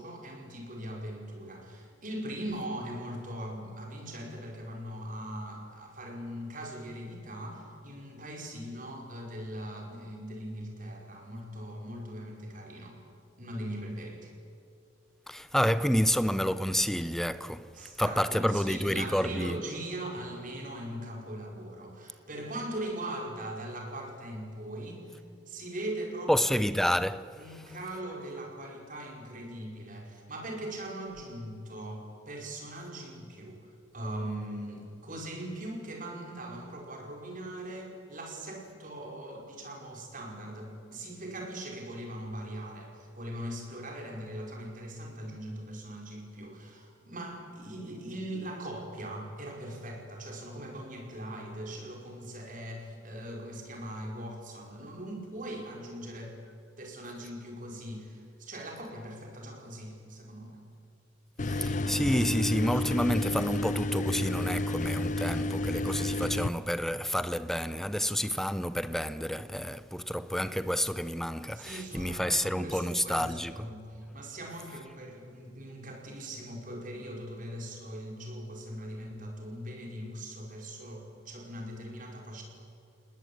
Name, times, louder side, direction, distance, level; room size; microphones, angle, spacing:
voice 1, 0.0-13.0 13.4-14.3 17.7-25.1 25.5-26.3 27.4-56.3 56.8-60.6 71.5-82.4, right 1 dB, 45° right, 5.1 m, -40 dB
voice 2, 15.3-19.6 26.3-27.4 61.4-73.5, equal, ahead, 0.7 m, -29 dB
sound 1, 61.4-66.5, left 2 dB, 40° left, 0.6 m, -31 dB
28.5 x 20.0 x 8.7 m
head